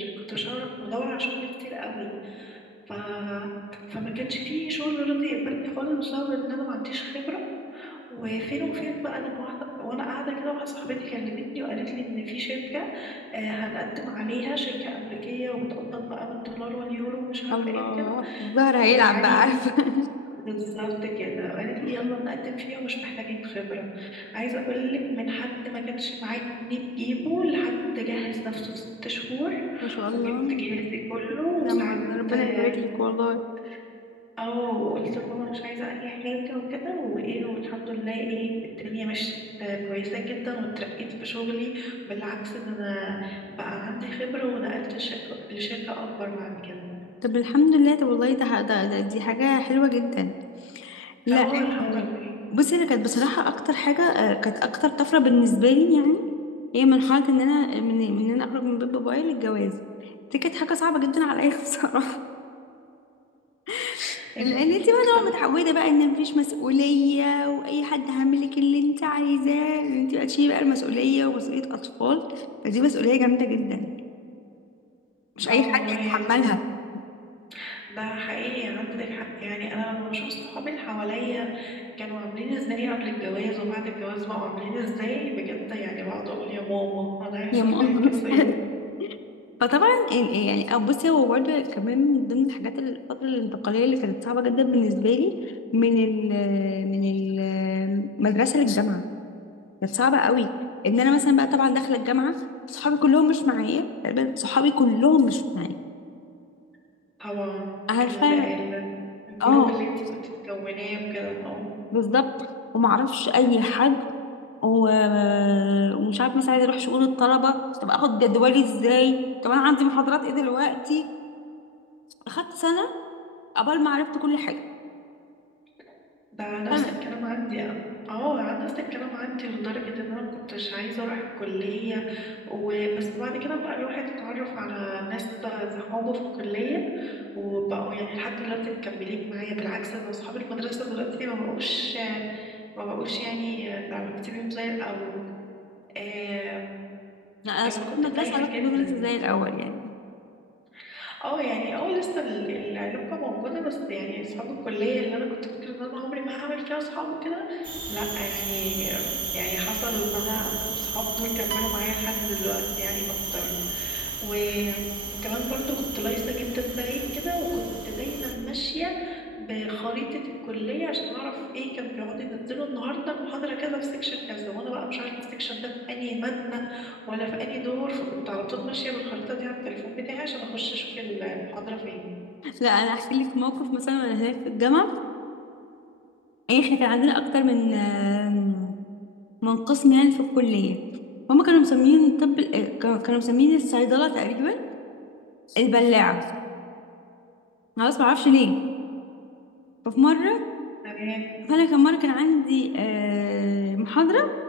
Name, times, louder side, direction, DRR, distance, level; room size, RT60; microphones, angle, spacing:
voice 1, 0.0-2.6 2.9-3.5 3.9-7.4 7.7-18.5 18.8-19.4 20.4-31.9 32.3-32.8 33.6-33.8 34.4-39.3 39.6-45.1 45.5-46.8 51.3-52.4 64.0-64.5 65.1-65.2 75.5-76.5 77.5-88.6 107.2-107.7 108.0-108.8 109.3-109.9 110.4-111.7 126.3-127.7 128.1-145.2 145.9-146.7 147.5-148.9 150.7-155.3 155.6-163.0 163.3-164.8 165.2-175.1 175.4-182.1 200.8-201.3, equal, ahead, -5 dB, 2.8 m, -31 dB
voice 2, 17.5-20.1 21.8-21.9 29.8-30.7 31.7-33.4 47.2-50.3 50.8-51.5 51.8-52.1 52.5-56.3 56.7-59.8 60.3-62.2 63.7-72.2 72.6-73.9 75.4-76.6 87.5-88.5 89.0-89.2 89.6-95.3 95.7-99.0 99.8-100.5 100.8-102.4 102.7-105.7 107.9-108.5 109.4-109.7 111.9-112.3 112.7-114.0 114.6-121.1 122.3-122.9 123.5-124.6 126.7-127.0 147.4-149.9 182.4-184.9 186.5-188.7 189.4-190.8 191.3-194.6 195.5-196.2 197.8-198.5 199.9-200.4 201.5-204.3, left 5 dB, 85° left, 12 dB, 0.5 m, -22 dB
sound 1, 157.6-168.3, right 5 dB, 25° right, 1.8 m, -32 dB
sound 2, 161.5-163.2, right 9 dB, 65° right, 0.4 m, -37 dB
18.5 x 14.5 x 3.3 m, 2.7 s
head